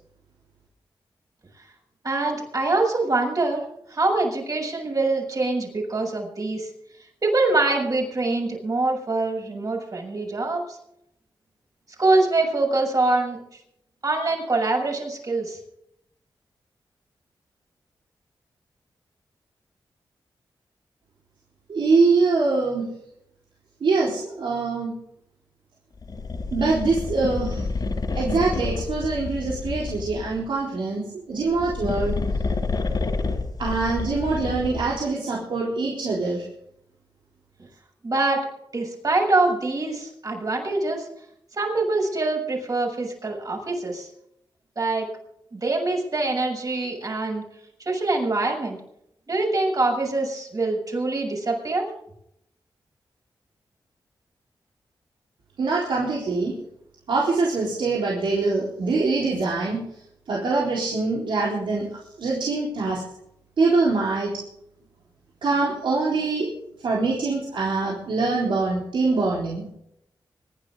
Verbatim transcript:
And I also wonder how education will change because of these. People might be trained more for remote friendly jobs. Schools may focus on online collaboration skills. Yeah, yes, um, but this uh, exactly exposure increases creativity and confidence. Remote work and remote learning actually support each other. But despite all these advantages, some people still prefer physical offices. Like they miss the energy and social environment. Do you think offices will truly disappear? Not completely. Offices will stay, but they will re- redesign for collaboration rather than routine tasks. People might come only for meetings and learn bond, team bonding.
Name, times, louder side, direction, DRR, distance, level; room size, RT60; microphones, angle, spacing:
voice 1, 2.0-6.7 7.2-10.8 12.0-13.4 14.0-15.6 38.0-38.5 38.7-41.1 41.6-44.1 44.7-45.1 45.5-47.4 47.8-48.8 49.3-51.9, right 2 dB, 45° right, 1 dB, 6.8 m, -24 dB
voice 2, 21.7-22.8 23.8-24.9 26.5-27.6 28.2-31.0 31.3-32.1 33.1-33.2 33.6-36.4 55.6-56.5 57.1-59.8 60.3-61.9 62.2-63.0 63.6-64.3 65.4-66.5 66.8-69.6, right 3 dB, 80° right, -4 dB, 3.9 m, -23 dB
sound 1, 26.0-30.5 31.4-35.1, left 3 dB, 55° left, 3.3 m, -29 dB
25.0 x 11.0 x 3.7 m, 0.75 s
cardioid pair, 75°, 8 cm